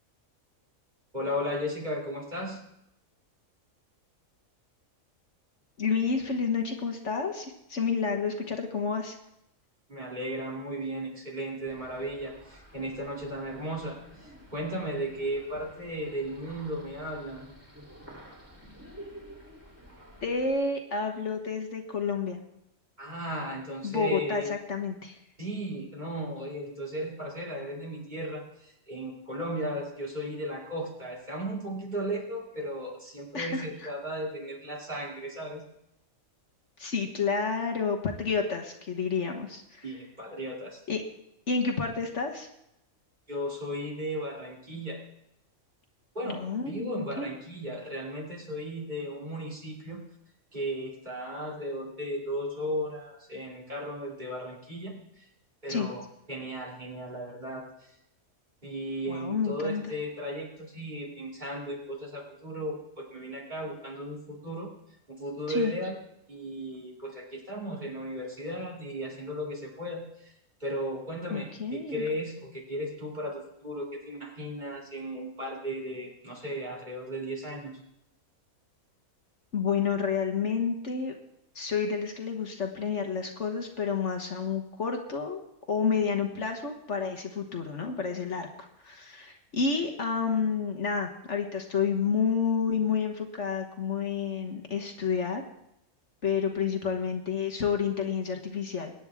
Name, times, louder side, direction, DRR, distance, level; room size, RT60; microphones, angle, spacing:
voice 1, 1.1-2.6 9.9-17.5 23.0-24.5 25.4-35.6 39.8-40.8 43.3-45.0 46.1-50.0 50.5-55.3 55.6-57.9 58.6-64.7 65.1-66.0 66.3-70.3 70.6-77.8, equal, 30° right, -1 dB, 2.8 m, -35 dB
voice 2, 5.8-9.2 20.2-22.4 23.8-25.2 33.3-33.9 36.8-39.8 40.9-41.0 41.5-42.5 46.2-47.3 55.7-55.9 59.1-59.8 65.5-65.7 71.3-72.1 79.5-81.2 81.5-85.4 85.7-95.4 96.2-98.9, left 5 dB, 60° left, 3 dB, 1.6 m, -30 dB
sound 1, 11.7-20.6, equal, 10° right, 3.0 m, -50 dB
22.5 x 9.5 x 3.6 m, 0.80 s
omnidirectional pair, 1.5 m